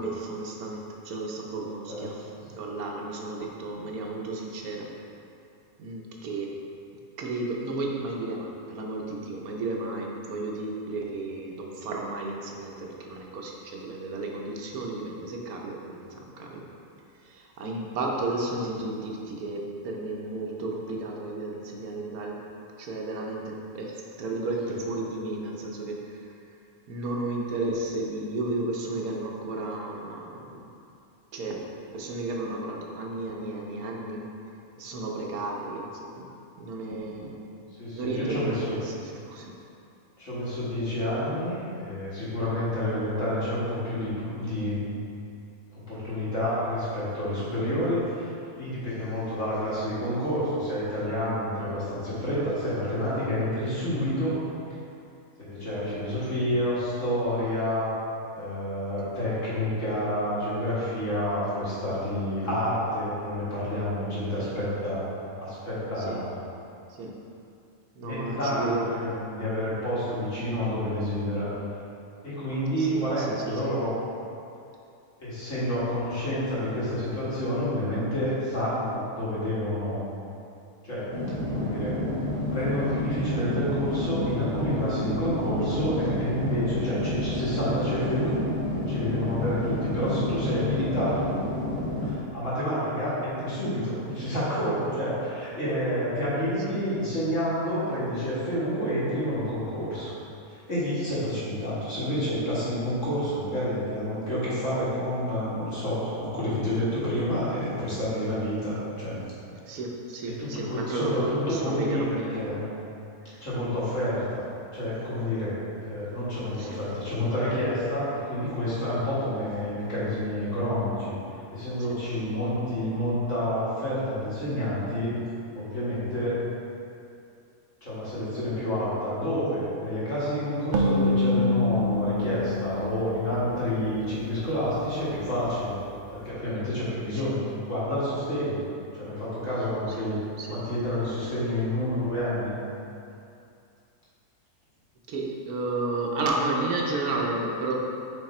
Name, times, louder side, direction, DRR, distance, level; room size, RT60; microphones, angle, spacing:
voice 1, 0.0-4.9 5.8-6.5 7.2-16.6 17.2-22.4 22.8-26.3 26.9-30.6 31.3-31.7 31.9-34.3 34.8-35.9 36.2-36.3 36.6-37.4 37.9-39.5 42.3-42.5 59.0-59.1 66.0-66.2 66.9-67.2 68.0-68.9 72.8-73.8 96.7-96.8 109.7-112.5 116.5-116.8 121.8-122.0 137.1-137.3 139.9-140.1 140.4-140.6 145.1-147.8, right 2 dB, 80° right, -1 dB, 1.3 m, -33 dB
voice 2, 37.8-38.7 40.2-44.8 45.7-48.3 48.6-54.5 55.4-57.9 58.4-65.1 65.4-66.3 68.0-71.5 72.2-73.9 75.2-80.0 80.8-81.1 81.5-82.0 82.5-88.3 88.9-91.3 92.0-100.1 100.7-109.2 110.4-112.7 113.4-114.4 114.7-121.1 121.5-125.1 125.5-126.4 127.8-135.8 136.1-137.4 137.7-138.6 139.0-140.2 140.5-142.6, equal, 55° left, -9 dB, 2.0 m, -29 dB
sound 1, 81.1-92.1, left 1 dB, 25° right, 1.3 m, -29 dB
sound 2, 130.7-134.2, left 2 dB, 65° right, 0.5 m, -26 dB
6.8 x 3.5 x 4.2 m, 2.6 s
omnidirectional pair, 1.5 m